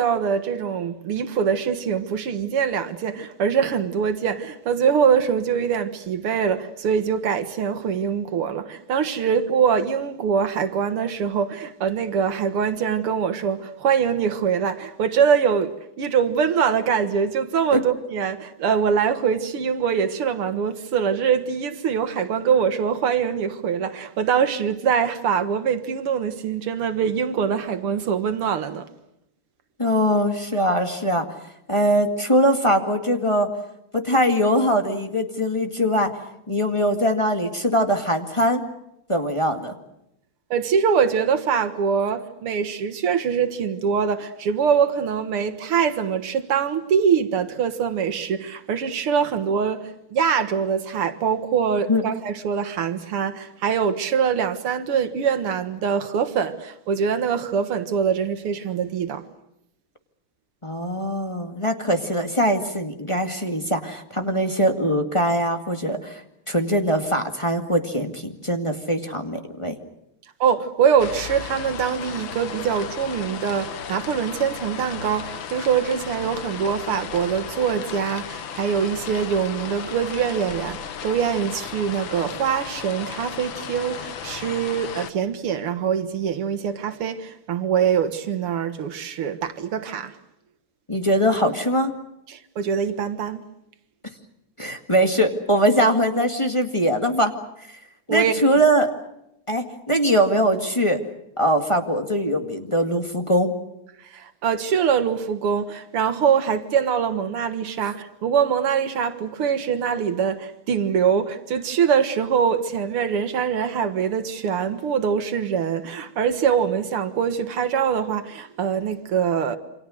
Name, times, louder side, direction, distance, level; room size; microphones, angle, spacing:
voice 1, 0.0-28.9 40.5-59.2 70.4-90.2 92.3-93.4 98.1-98.3 104.0-119.6, right 7 dB, 85° right, 2.4 m, -23 dB
voice 2, 29.8-31.3 31.7-33.5 33.9-36.1 36.5-38.6 39.1-39.8 51.9-52.1 60.6-66.2 66.5-69.8 90.9-91.9 94.6-97.3 98.1-98.9 99.5-101.0 101.4-103.5, equal, 15° left, 1.9 m, -21 dB
sound 1, 71.0-85.1, left 8 dB, 65° left, 1.9 m, -35 dB
28.0 x 26.5 x 6.5 m
omnidirectional pair, 2.4 m